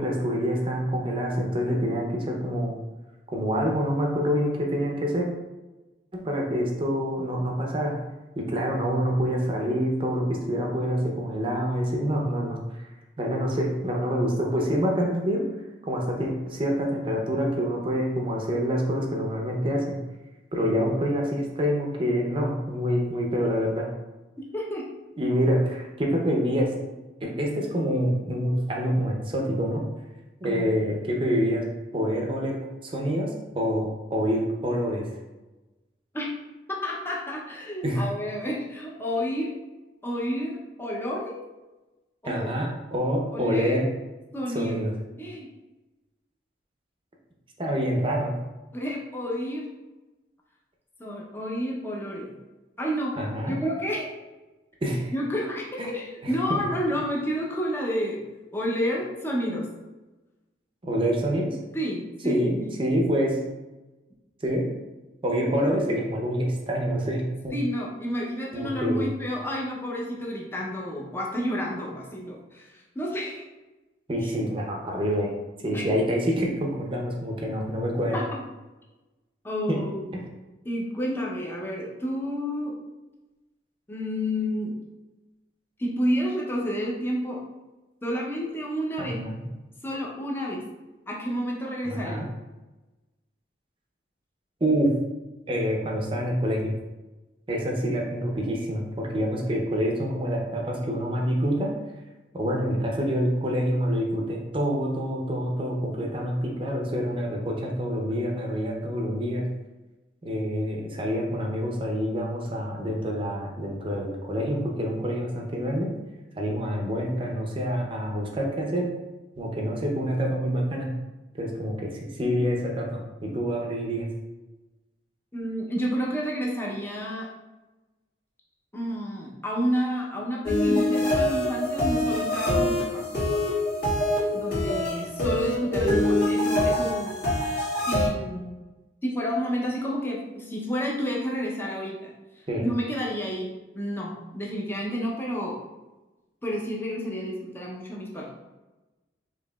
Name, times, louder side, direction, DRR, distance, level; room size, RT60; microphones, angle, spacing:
voice 1, 0.0-2.8 3.3-5.3 6.1-7.9 8.3-12.6 13.2-15.4 15.8-19.9 20.5-23.9 25.2-26.7 27.2-29.8 30.4-31.6 31.9-32.6 32.8-35.1 37.8-38.0 42.2-43.9 44.5-44.9 47.6-48.4 53.2-53.5 54.8-55.1 55.8-55.9 56.2-56.6 60.8-61.6 62.2-63.4 64.4-64.7 65.2-67.5 68.5-69.1 74.1-75.3 75.6-78.2 79.7-79.8 89.0-89.5 91.8-92.3 94.6-94.9 95.5-96.7 97.5-101.7 102.3-109.4 110.2-115.9 116.4-118.9 119.4-120.9 121.3-121.9 122.1-122.9 123.2-124.1 142.5-142.6, equal, 30° right, 0 dB, 0.6 m, -26 dB
voice 2, 24.5-24.9 30.4-30.7 36.1-36.3 36.7-39.6 40.0-41.4 42.2-42.6 43.3-43.8 44.3-44.9 45.2-45.5 48.7-49.7 51.0-52.3 52.8-53.2 53.5-54.1 55.1-58.2 58.5-59.7 61.7-62.7 65.8-65.9 67.5-73.4 74.2-74.3 75.7-75.9 78.0-78.3 79.4-80.1 80.6-82.8 83.9-84.7 85.8-87.4 88.0-89.3 89.8-90.6 91.1-92.2 125.3-127.3 128.7-133.1 134.3-137.1 137.9-138.6 139.0-145.6 146.4-148.3, equal, 10° left, -3 dB, 0.6 m, -30 dB
sound 1, 130.4-138.1, left 1 dB, 55° left, 1.5 m, -25 dB
4.8 x 2.9 x 2.3 m, 1.1 s
head